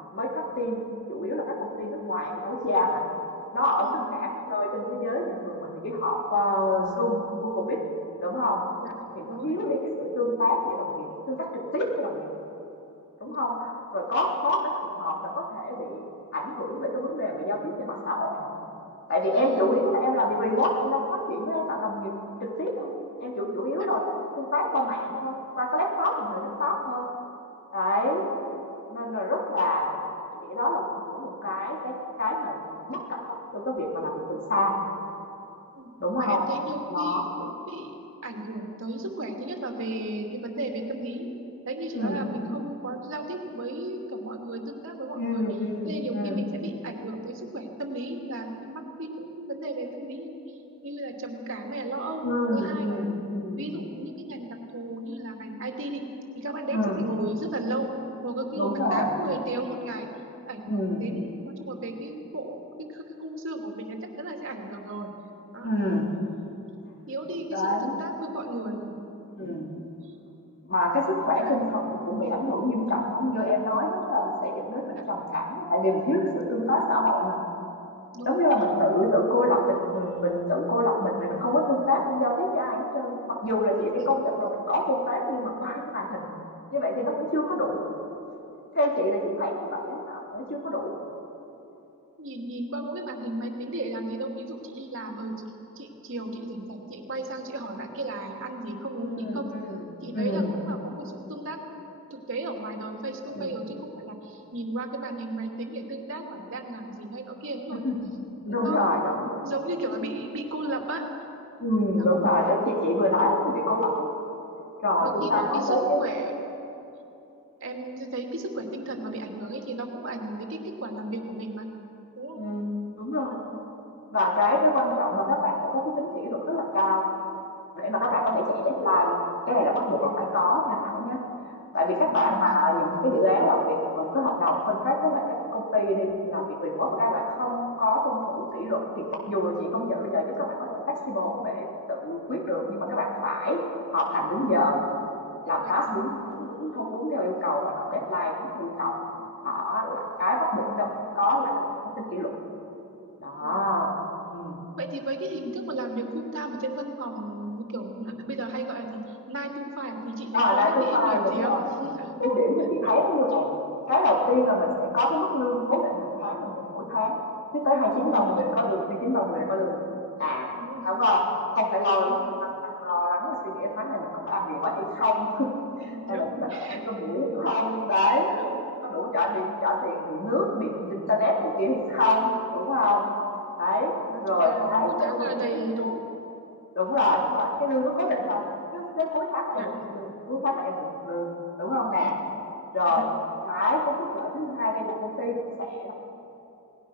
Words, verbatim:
Mấy cặp tiên chủ yếu là các công ty nước ngoài ở Asia mà nó ở tất cả các nơi trên thế giới. Bình thường mình chỉ họp uh, Zoom, họp Google Meet, đúng không? Thì nó thiếu đi cái sự tương tác với đồng nghiệp, tương tác trực tiếp với đồng nghiệp, đúng không? Rồi có có các trường hợp là có thể bị ảnh hưởng về cái vấn đề về giao tiếp trên mạng xã hội. Tại vì em chủ yếu là em làm việc remote, em đâu có nói chuyện với các bạn đồng nghiệp trực tiếp đâu. Em chủ chủ yếu là tương tác qua mạng thôi, qua cái laptop hoặc là desktop thôi. Đấy, nên là rất là chỉ đó là một, một cái cái cái mà bất cập trong cái việc mà làm việc từ xa, đúng không? Em thấy nhiều khi cũng bị ảnh hưởng tới sức khỏe, thứ nhất là về cái vấn đề về tâm lý. Đấy, như chị nói là mình không có giao tiếp với cả mọi người, tương tác với mọi người, nên nhiều khi mình sẽ bị ảnh hưởng tới sức khỏe tâm lý và mắc bị những vấn đề về tâm lý như là trầm cảm hay là lo âu. Thứ hai là ví dụ những cái ngành đặc thù như là ngành i tê đi, thì các bạn dev sẽ phải ngồi rất là lâu, ngồi có khi cả tám mười tiếng một ngày, ảnh hưởng đến nói chung là về cái bộ cái, cái khung xương của mình là chắc chắn là sẽ ảnh hưởng rồi. Đó. Thiếu đi cái sự tương tác với mọi người. Ừ. Mà cái sức khỏe tinh thần cũng bị ảnh hưởng nghiêm trọng, không như em nói đó là sẽ dẫn đến bệnh trầm cảm, tại vì thiếu sự tương tác xã hội mà. Giống như là mình tự tự cô lập mình, mình, mình tự cô lập mình, mình không có tương tác, không giao tiếp với ai hết trơn. Mặc dù là chị đi công nhận là mình có tương tác nhưng mà qua cái màn hình như vậy thì nó cũng chưa có đủ. Theo chị là chị thấy như vậy nó chưa có đủ. Nhìn nhìn qua mỗi cái màn hình máy tính để làm gì đâu. Ví dụ chị đi làm rồi chị, chị chiều chị rảnh rảnh chị quay sang chị hỏi bạn kia là ăn gì không, uống gì không, chị thấy là cũng là có cái sự tương tác thực tế ở ngoài đời face to face rồi, chứ không phải là nhìn qua cái màn hình máy tính để tương tác và đang làm gì hay đó kia thôi. Đúng nó rồi đó. Giống như kiểu là bị bị cô lập á. Ừ, đúng rồi, đó chị chị vừa nói là bị cô lập. Rồi khi mà cái sức khỏe em thấy cái sức khỏe tinh thần mà bị ảnh hưởng ấy thì nó cũng ảnh hưởng đến cái kết quả làm việc của mình mà, đúng không? Ừ, đúng rồi. Và cái cái quan trọng là các bạn phải có cái tính kỷ luật rất là cao để mà các bạn có thể chạy deadline. Cái này là bắt buộc phải có nha các bạn nhé. Tại vì các bạn mà ở những cái dự án làm việc mình có hợp đồng contract với lại các công ty đi làm việc remote, các bạn không có tuân thủ kỷ luật thì mặc dù là chị công nhận bây giờ giúp các bạn có thể flexible để tự quyết được, nhưng mà các bạn phải họp hành đúng giờ, làm task đúng không đúng theo yêu cầu và deadline đúng yêu cầu. Đó là cái bắt buộc cần có là có tính kỷ luật. Đó. Ừ. Vậy thì với cái hình thức mà làm việc full time ở trên văn phòng như kiểu bây giờ hay gọi là nine to five thì chị có cái điểm gì không? Ưu điểm thì chị thấy nó như vậy. Cái đầu tiên là mình sẽ có cái mức lương cố định hàng tháng mình được mỗi tháng. Chứ tới hai mươi chín đồng mình có lương, hai mươi chín đồng mình có lương. À, đúng không? Không phải lo lắng, lo lắng là suy nghĩ tháng này mình có làm gì quá hay không. Hay là mình có đủ không? Đấy. Có đủ trả tiền, trả tiền điện nước, điện internet của kia hay không? Đúng không? Đấy. Rồi cái tháng là đầy đủ. Đúng rồi, cái lương nó cố định thôi. Đến cuối tháng này cuối tháng này em được lương, đúng không nè? Rồi cái cái thứ hai đây là công ty sẽ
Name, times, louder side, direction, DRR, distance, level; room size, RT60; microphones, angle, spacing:
voice 1, 0.1-0.8 1.1-3.0 3.5-7.8 8.2-8.6 9.2-11.5 11.7-12.3 13.2-13.6 13.9-16.1 16.3-18.6 19.1-22.1 22.4-22.9 23.2-24.0 24.4-27.1 27.7-28.3 28.9-29.9 30.4-33.2 33.5-34.8 36.0-36.5 36.9-37.3 41.9-42.2 45.2-46.4 52.2-53.6 56.7-57.0 58.6-59.4 60.7-61.0 65.6-66.1 67.5-68.0 69.3-69.7 70.6-77.4 78.3-86.3 86.7-87.8 88.8-90.9 99.0-100.5 103.3-103.5 107.7-108.1 108.5-109.4 111.6-114.1 114.8-116.1 122.4-123.4 124.1-127.1 127.8-129.1 129.5-131.2 131.7-143.6 143.9-144.8 145.4-149.0 149.4-151.7 152.0-152.3 153.2-154.0 154.3-154.6 160.3-161.6 162.2-163.6 163.9-167.2 167.5-169.8 170.2-170.6 170.8-171.2 171.5-175.5 176.1-178.4 178.8-183.0 183.6-183.9 184.2-185.9 186.8-188.4 188.7-191.3 191.6-192.1 192.7-193.1 193.4-195.9, left 1 dB, 50° left, -1 dB, 3.6 m, -26 dB
voice 2, 3.8-4.1 8.8-8.9 9.3-9.6 13.2-13.4 14.3-14.4 19.3-19.9 23.8-23.9 28.2-28.4 35.7-35.9 36.2-37.9 38.2-41.3 41.6-45.4 45.8-50.4 50.8-53.0 53.5-56.0 56.3-57.9 58.2-60.1 60.5-62.7 62.9-65.1 65.5-65.7 67.1-69.0 69.4-69.6 71.3-71.5 74.9-75.1 78.1-78.4 83.8-84.1 92.2-95.3 95.8-99.5 100.0-101.8 102.1-107.8 108.5-109.1 109.3-111.0 112.0-112.1 115.0-116.5 117.6-121.7 122.2-122.4 123.5-123.6 124.9-125.0 128.1-128.3 132.0-132.7 145.6-146.1 150.5-150.8 153.4-153.6 154.8-162.2 162.8-163.0 167.9-168.4 170.2-170.8 172.1-172.2 175.8-176.8 178.3-178.6 184.1-186.0 189.5-189.7 192.9-193.0, right 2 dB, 60° right, 2 dB, 2.8 m, -34 dB
29.0 x 19.5 x 6.3 m, 2.9 s
head